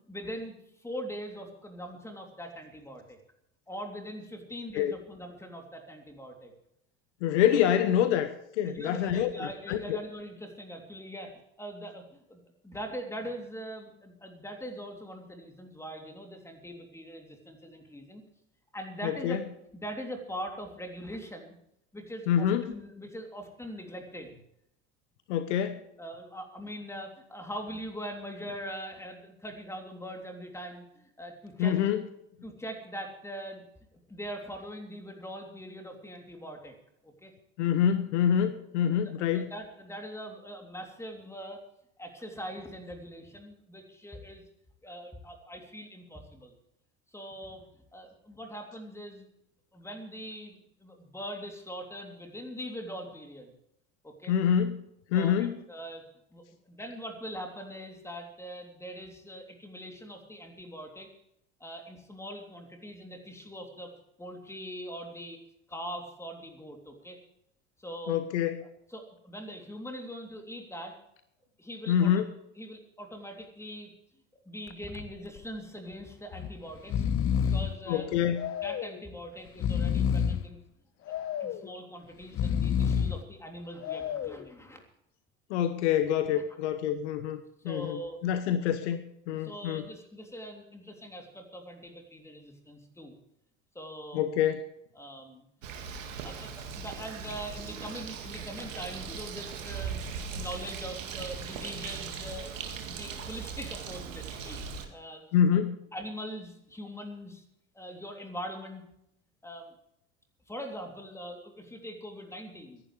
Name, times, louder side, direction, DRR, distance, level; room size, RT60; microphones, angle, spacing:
voice 1, 0.1-3.2 3.7-6.5 8.6-18.2 18.7-19.4 19.7-21.5 21.9-24.4 26.0-31.8 32.4-33.7 33.9-36.7 37.0-37.3 38.9-41.6 42.0-44.4 44.8-46.5 47.1-49.3 49.7-53.5 54.0-54.3 55.1-61.1 61.6-63.9 64.2-65.4 65.7-67.2 67.8-68.2 68.9-71.0 71.6-72.3 72.6-73.9 74.3-77.1 77.4-78.1 78.6-80.6 81.0-81.1 81.4-84.8 86.3-86.4 87.6-88.2 89.3-93.1 93.7-94.3 94.9-95.5 96.2-102.5 102.8-104.6 104.9-105.2 105.9-107.4 107.7-108.8 109.4-109.7 110.5-112.8, equal, 5° left, 3 dB, 3.3 m, -42 dB
voice 2, 7.2-10.0 19.0-19.4 22.3-22.7 25.3-25.8 31.6-32.0 37.6-39.5 54.3-54.8 55.1-55.5 68.1-68.6 71.9-72.2 77.9-78.5 85.5-89.0 89.3-89.8 94.1-94.7 105.3-105.8, left 9 dB, 60° left, 11 dB, 1.1 m, -26 dB
Breathing, 74.7-75.0 75.4-75.5 76.3-76.5 76.8-77.8 78.4-79.0 79.5-80.5 81.1-81.7 82.2-83.2 83.8-84.5, left 7 dB, 35° left, 1.0 m, -29 dB
Bird, 95.6-104.9, right 6 dB, 70° right, 2.2 m, -39 dB
24.5 x 11.0 x 3.4 m, 0.78 s
figure-of-eight pair, 70°, 40 cm